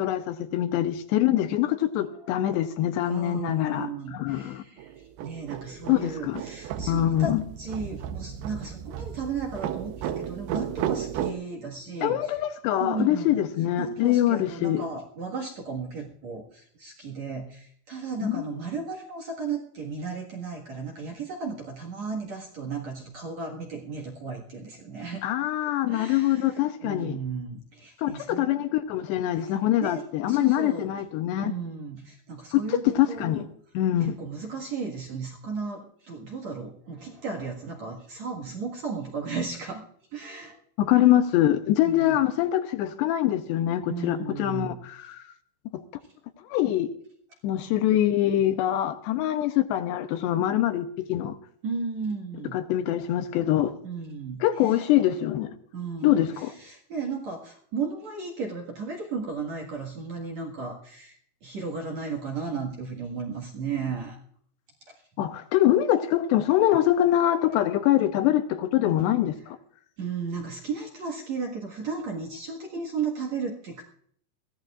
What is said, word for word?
トライさせてみたりしてるんですけど、なんかちょっとダメですね、残念ながら。うん、ね、なんかそういう、私たちもなんかそこまで食べないかなと思ったけど、でも納豆が好きだし。え、本当ですか？うん、嬉しいですね。栄養あるし。なんか和菓子とかも結構好きで、ただなんかあの丸々のお魚って見慣れてないから、なんか焼き魚とかたまに出すとなんかちょっと顔が見て見えて怖いって言うんですよね。ああ、なるほど、確かに。うん、しかもちょっと食べにくいかもしれないですね、骨があって、あんまり慣れてないとね。うん、なんかそういうこっちって確かに。うん、結構難しいですよね。魚ど、どうだろう。もう切ってあるやつ、なんかサーモン、スモークサーモンとかぐらいしか。わかります。全然あの選択肢が少ないんですよね、こちら、こちらも。なんかタイの種類がたまにスーパーにあると、その丸々一匹のちょっと買ってみたりしますけど、うん、結構美味しいですよね。うん、どうですか？ね、なんか物はいいけど、やっぱ食べる文化がないから、そんなになんか広がらないのかななんていうふうに思いますね。あ、でも海が近くてもそんなにお魚とか魚介類食べるってことでもないんですか？うん、なんか好きな人は好きだけど、普段から日常的にそんな食べるって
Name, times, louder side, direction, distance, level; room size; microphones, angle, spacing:
voice 1, 0.0-4.6 5.9-6.4 6.9-7.4 12.0-14.9 18.2-18.4 25.2-27.2 28.0-31.5 32.5-32.6 33.0-33.4 33.7-34.2 40.8-44.7 45.0-45.2 45.7-45.8 46.5-46.9 47.4-51.4 52.5-53.7 54.4-55.6 56.0-56.5 65.2-69.6, left 12 dB, 80° left, 2.8 m, -24 dB
voice 2, 3.1-12.4 12.8-13.4 13.8-25.3 25.9-28.5 29.4-30.9 31.4-33.5 34.0-39.8 40.1-40.6 41.9-42.2 43.9-44.8 46.0-46.1 51.6-52.6 53.8-54.8 55.7-64.2 64.8-65.1 70.0-73.8, right 5 dB, 55° right, 2.2 m, -35 dB
sound 1, 4.8-11.3, right 10 dB, 80° right, 2.4 m, -34 dB
23.0 x 16.5 x 2.5 m
omnidirectional pair, 5.2 m